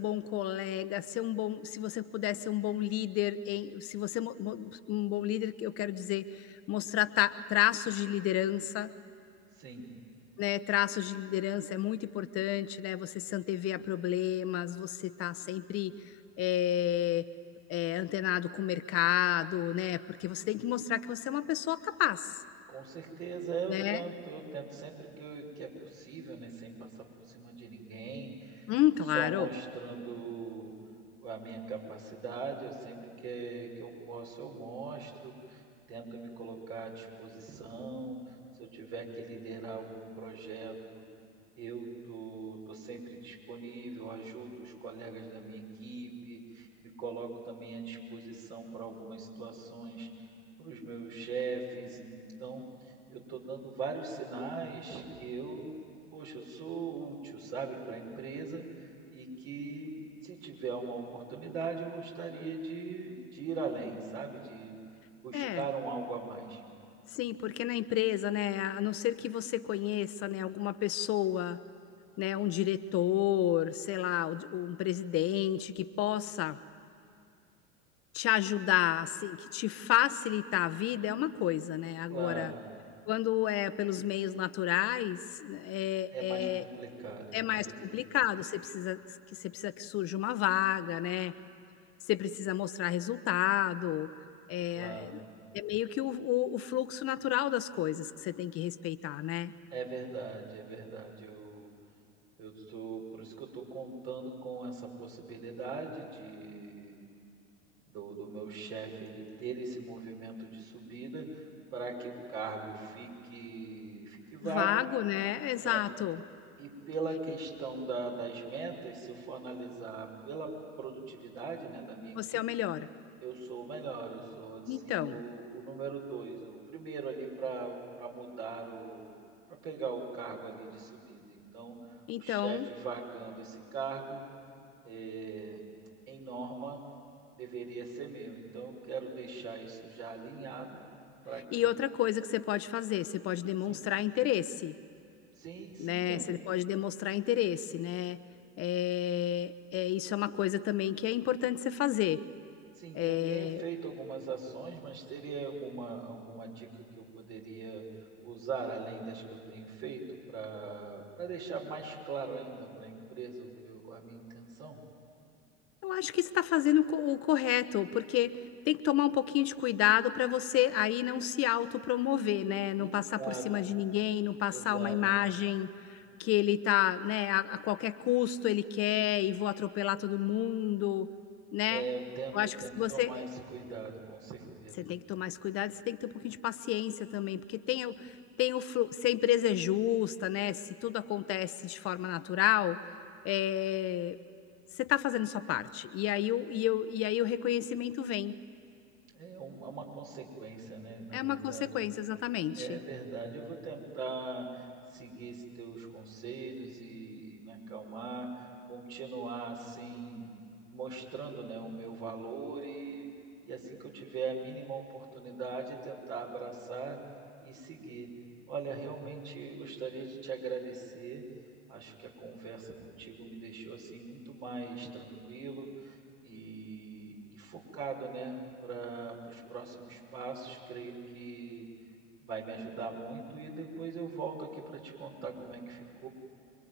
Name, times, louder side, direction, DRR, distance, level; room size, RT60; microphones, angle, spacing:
voice 1, 0.0-8.9 10.4-17.2 17.7-22.3 23.7-24.0 28.7-29.5 65.3-65.6 67.1-71.6 72.2-76.6 78.1-82.5 83.1-86.6 87.3-89.0 89.4-91.3 92.1-94.1 94.5-95.2 95.5-99.5 114.4-116.2 122.2-122.9 124.7-125.2 132.1-132.7 141.5-144.7 145.8-148.2 148.6-152.2 152.9-153.6 165.8-181.1 181.5-181.9 182.3-183.3 184.8-192.8 193.2-194.2 194.8-198.3 201.1-202.8, left 13 dB, 40° left, 14 dB, 1.0 m, -31 dB
voice 2, 9.6-9.9 22.7-26.9 27.3-28.7 29.1-30.7 31.2-35.6 35.9-41.0 41.6-50.1 50.6-55.8 56.1-60.0 60.2-64.7 65.2-66.6 82.1-82.6 86.1-87.3 87.9-88.0 94.7-95.1 99.7-101.7 102.4-107.1 107.9-114.8 115.6-115.8 116.6-120.5 120.8-122.4 123.2-129.1 129.5-134.2 134.8-135.6 136.1-136.8 137.3-140.8 141.2-141.7 143.7-143.8 145.4-146.4 152.8-160.0 160.3-164.8 172.8-172.9 173.2-173.4 174.5-175.0 181.7-184.9 199.1-201.7 202.5-210.3 210.6-213.1 213.4-217.0 217.4-218.1 218.5-221.2 221.7-226.0 226.2-231.7 232.3-236.1, right 4 dB, 60° right, 1 dB, 5.7 m, -41 dB
26.5 x 23.5 x 9.6 m, 2.4 s
figure-of-eight pair, 80°, 35 cm